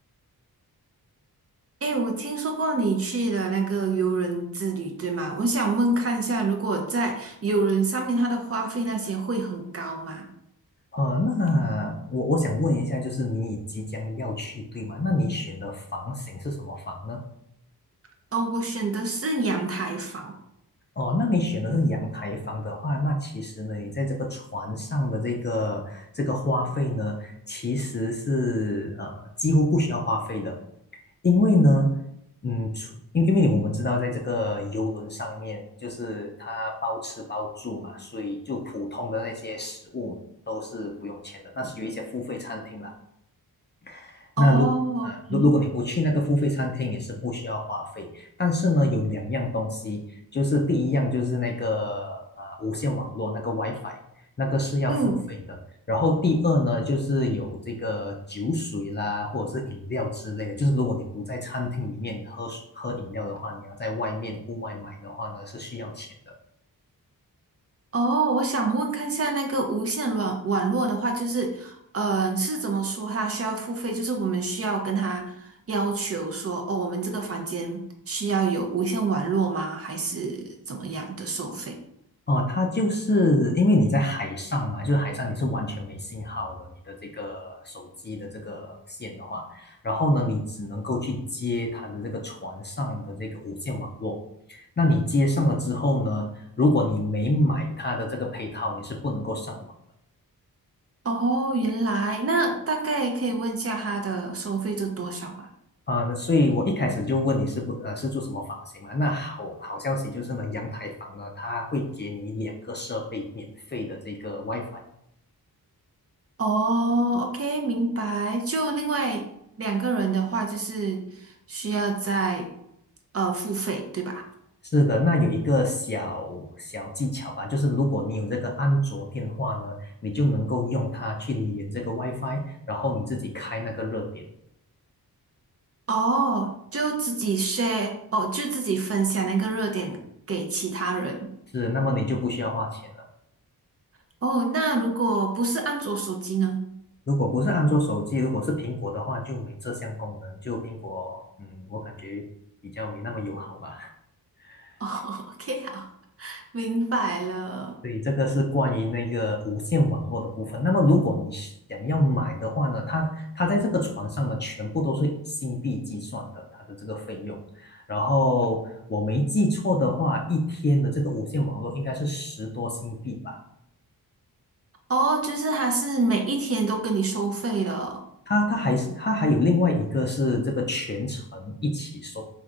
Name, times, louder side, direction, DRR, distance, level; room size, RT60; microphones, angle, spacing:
voice 1, 1.8-10.3 18.3-20.4 44.4-45.5 54.9-55.2 67.9-81.8 101.0-105.5 116.4-119.2 119.6-122.5 123.1-124.2 135.9-140.0 140.3-141.3 144.2-146.6 154.8-155.9 156.2-157.8 174.9-178.0, right 3 dB, 40° right, 3 dB, 0.6 m, -26 dB
voice 2, 10.9-17.2 21.0-30.6 31.2-31.9 32.4-40.2 40.5-42.9 43.8-44.7 45.0-54.0 54.4-55.1 55.5-55.6 55.9-66.1 82.3-94.2 94.5-99.6 105.9-114.8 124.7-134.2 141.5-142.9 147.1-152.2 152.7-153.9 154.4-154.7 157.8-173.4 178.3-182.2, left 1 dB, 30° left, 1 dB, 0.4 m, -27 dB
3.4 x 2.6 x 2.4 m, 0.77 s
cardioid pair, 80°, 38 cm